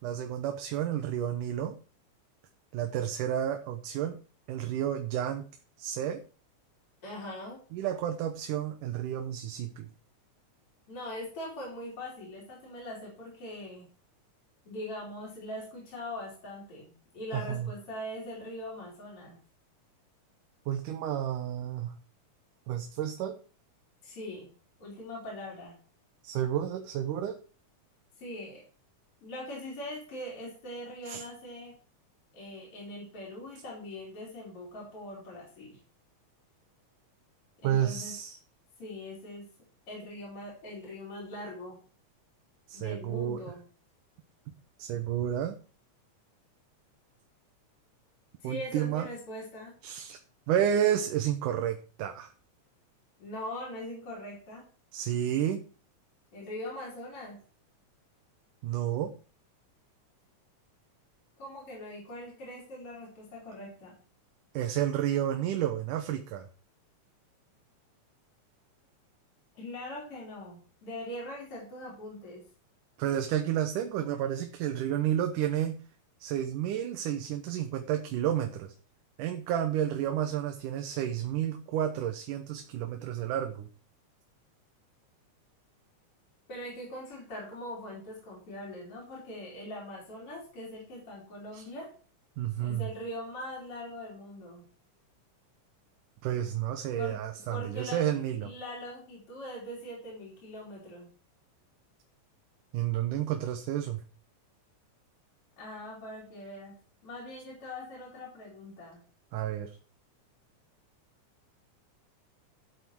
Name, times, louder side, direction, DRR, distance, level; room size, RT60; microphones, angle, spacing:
voice 1, 0.0-1.8 2.7-4.2 4.5-5.5 5.8-6.2 7.7-9.9 17.3-17.7 20.7-22.0 22.7-23.4 26.2-27.4 31.1-31.2 37.6-38.4 42.7-43.4 44.8-45.6 48.4-49.1 49.8-50.2 50.5-52.3 54.9-55.6 58.6-59.1 64.5-66.5 73.0-75.8 76.2-78.7 79.2-83.7 91.5-91.7 92.4-92.9 96.2-98.5 102.7-104.0 109.3-109.7, right 10 dB, 90° right, 6 dB, 2.5 m, -31 dB
voice 2, 7.0-7.6 10.9-13.9 14.7-19.4 24.0-24.5 24.8-25.8 28.2-28.6 29.2-31.7 32.3-35.8 37.6-38.1 38.8-39.5 39.9-41.8 42.7-43.6 48.4-49.8 53.2-54.7 56.3-57.4 61.4-64.0 69.5-72.5 86.5-91.9 92.6-94.6 97.0-97.2 97.5-98.0 98.4-101.1 105.6-106.8 107.0-109.0, left 1 dB, 45° left, -4 dB, 5.5 m, -41 dB
12.5 x 8.1 x 4.5 m, 0.39 s
omnidirectional pair, 3.5 m